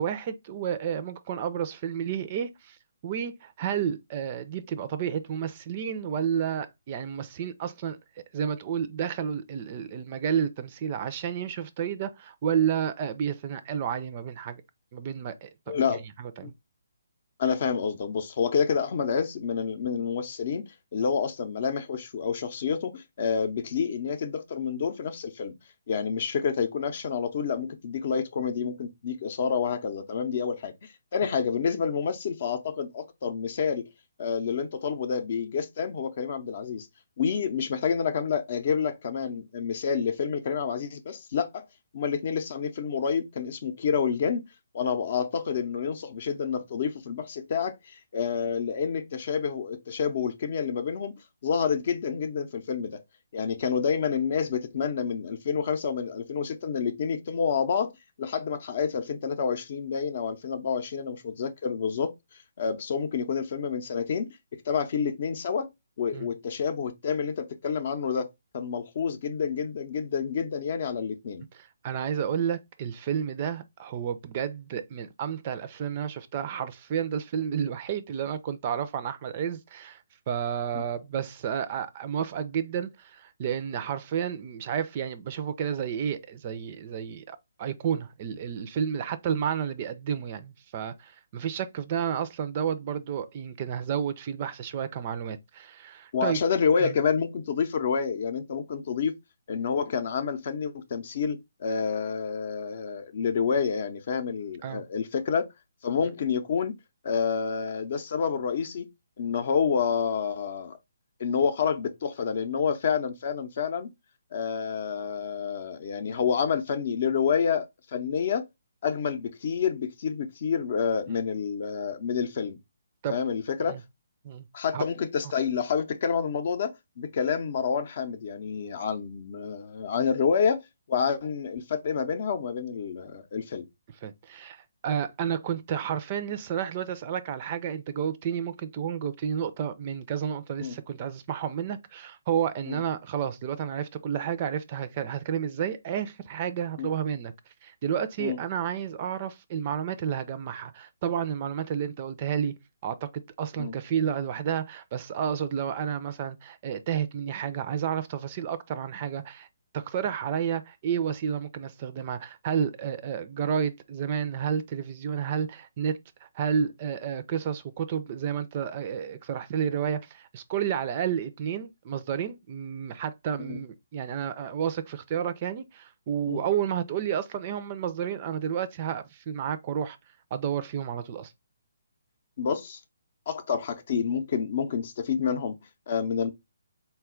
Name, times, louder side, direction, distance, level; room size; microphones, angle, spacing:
voice 1, 0.0-2.8 3.0-8.0 8.3-14.6 14.9-15.8 16.2-16.5 66.1-66.3 71.5-80.0 80.3-96.4 96.8-96.9 104.6-104.8 121.1-121.2 123.0-123.2 123.6-123.8 124.2-124.5 124.7-124.8 134.0-147.3 147.6-152.5 152.8-159.5 159.7-180.0 180.3-181.3, right 8 dB, 35° right, 0.4 m, -31 dB
voice 2, 15.7-16.0 16.4-16.5 17.4-20.6 20.9-25.5 25.9-33.8 34.2-36.9 37.2-41.6 41.9-44.4 44.7-53.0 53.3-57.9 58.2-62.1 62.6-64.3 64.7-65.7 66.0-71.4 80.7-80.8 96.1-99.1 99.5-105.5 105.8-106.8 107.0-108.9 109.2-110.8 111.2-113.9 114.3-118.4 118.8-122.6 123.1-123.8 124.5-130.6 130.9-133.6 140.6-140.8 142.7-142.8 146.8-146.9 148.2-148.4 153.6-153.8 173.4-173.6 176.3-176.4 182.4-182.8 183.3-185.6 185.9-186.3, left 6 dB, 50° left, 0.6 m, -28 dB
4.1 x 2.3 x 3.6 m
figure-of-eight pair, 145°, 0 cm